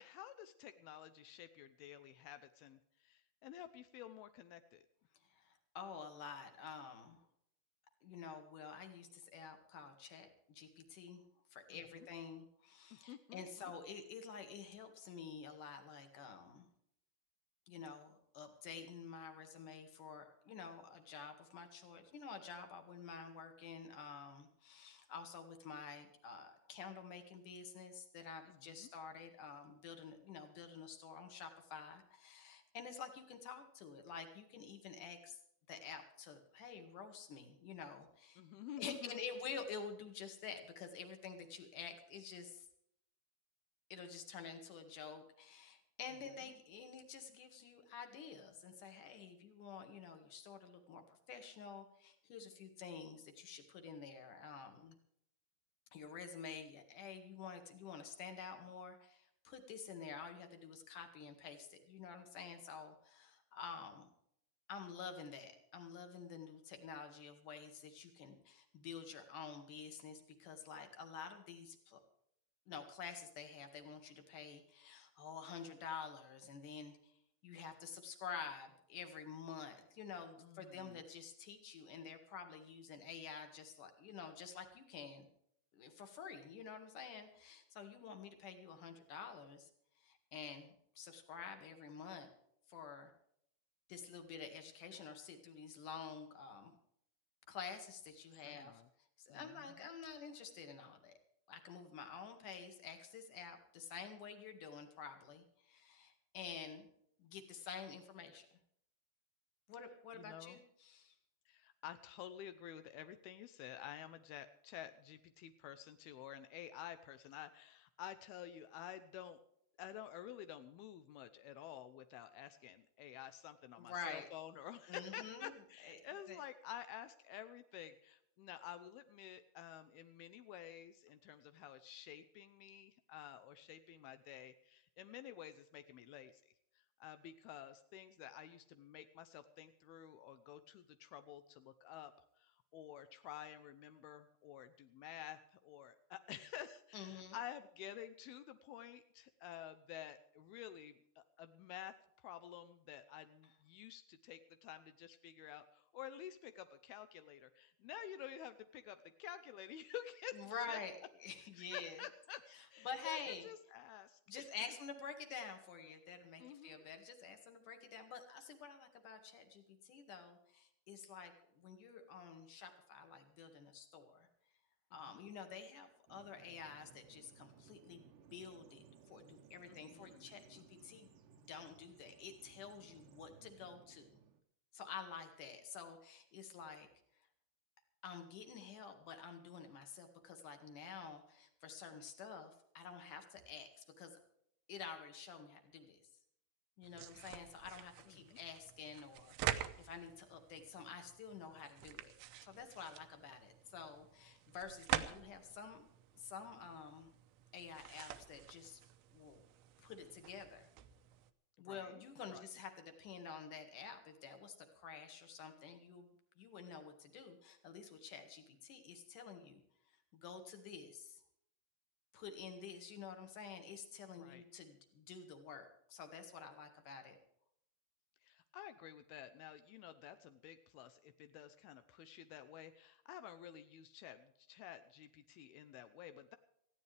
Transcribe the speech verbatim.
How does technology shape your daily habits and and help you feel more connected? Oh, a lot. Um, you know, well, I use this app called Chat G P T for Mhm. everything. And so it, it like it helps me a lot, like um, you know, updating my resume for, you know, a job of my choice, you know, a job I wouldn't mind working. Um, also with my uh candle making business that I've just Mhm. started, um, building, you know, building a store on Shopify. And it's like you can talk to it. Like you can even ask the app to, hey, roast me, you know, and Mhm. it will, it will do just that because everything that you act, it just, it'll just turn into a joke. And then they, Mhm. and it just gives you ideas and say, hey, if you want, you know, your store to look more professional, here's a few things that you should put in there. Um, your resume, hey, you want it to, you want to stand out more, put this in there. All you have to do is copy and paste it. You know what I'm saying? So um I'm loving that. I'm loving the new technology of ways that you can build your own business because like a lot of these pl- no classes they have, they want you to pay oh a hundred dollars and then you have to subscribe every month, you know, for them to Mhm. just teach you. And they're probably using A I just like, you know, just like you can eh, for free. You know what I'm saying? So you want me to pay you a hundred dollars and subscribe every month for this little bit of education or sit through these long um, classes that you have. Seminars. So I'm like, Mhm. I'm not interested in all that. I can move at my own pace, access this app the same way you're doing, probably, and get the same information. What a- What You about know, you? I totally agree with everything you said. I am a ja Chat G P T person too, or an A I person. I I tell you, I don't I don't I really don't move much at all without asking A I something on my cell Right. phone or Mm-hmm. it's like I ask everything. Now, I will admit, um, in many ways, in terms of how it's shaping me, uh, or shaping my day, in many ways, it's making me lazy. Uh, because things that I used to make myself think through or go to the trouble to look up or try and remember or do math or Mm-hmm. I am getting to the point uh, that really a, a math problem that I n- used to take the time to just figure out, or at least pick up a calculator. Now you don't even have to pick up the calculator. You can just, Right. Yes. But you can hey, just ask. just ask them to break it down for you. That'll make you feel hmm better. Just ask them to break it down. But I see what I like about Chat G P T though, is like when you're on Shopify, like building a store. Um, hmm you know, they have other A Is that just completely build it for do everything for you. hmm Chat G P T don't do that. It tells you what to go to. So I like that. So it's like I'm getting help, but I'm doing it myself because like now for certain stuff, I don't have to ask because it already showed me how to do this. You know what I'm saying? So I don't have to keep hmm asking or if I need to update some, I still know how to do it. So that's what I like about it. So versus they do have some some um A I apps that just will put it together. Well, Right, you're gonna just right. have to depend on that app. If that was to crash or something, you you would know what to do. At least with Chat G P T, it's telling you, go to this, put in this. You know what I'm saying? It's telling you Right. to d- do the work. So that's what I like about it. I agree with that. Now, you know, that's a big plus if it does kind of push you that way. I haven't really used Chat Chat G P T in that way, but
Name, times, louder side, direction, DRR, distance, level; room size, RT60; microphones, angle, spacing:
voice 1, 0.0-4.8 11.7-12.1 13.1-13.4 28.5-28.9 38.4-39.2 80.4-81.0 98.3-98.9 99.3-99.8 110.1-110.6 111.5-119.4 119.8-136.4 136.8-142.1 142.4-160.8 161.5-162.4 162.7-164.5 166.4-166.9 174.9-175.2 179.7-180.3 180.5-181.0 198.0-198.4 211.7-212.0 212.3-212.4 224.2-224.4 228.2-236.4, left 12 dB, 85° left, 10 dB, 2.2 m, -51 dB
voice 2, 5.3-7.2 8.0-11.2 11.5-16.7 17.7-35.4 35.7-38.4 38.8-42.7 43.9-55.0 55.9-64.1 64.7-72.0 72.7-77.2 77.4-85.3 85.7-89.7 90.0-92.3 92.7-93.1 93.9-96.7 97.5-98.8 99.2-101.1 101.5-106.9 107.2-108.5 109.7-111.1 123.8-124.3 124.9-125.6 125.8-126.0 126.3-126.4 146.9-147.4 160.3-160.9 161.2-162.0 162.5-163.5 164.3-174.3 174.9-178.0 178.3-181.1 181.4-184.2 184.7-186.9 188.0-194.2 194.7-196.0 196.8-202.1 202.4-205.8 206.1-207.1 207.5-208.8 209.1-209.4 209.8-210.7 211.6-219.6 220.1-221.2 222.1-227.2, left 6 dB, 55° left, 6 dB, 2.9 m, -50 dB
Bird vocalization bird call bird song, 176.1-184.4, right 8 dB, 70° right, 2.0 m, -63 dB
sound 1, 196.8-211.3, right 12 dB, 85° right, 3.3 m, -47 dB
20.5 x 15.0 x 3.4 m, 0.70 s
omnidirectional pair, 5.4 m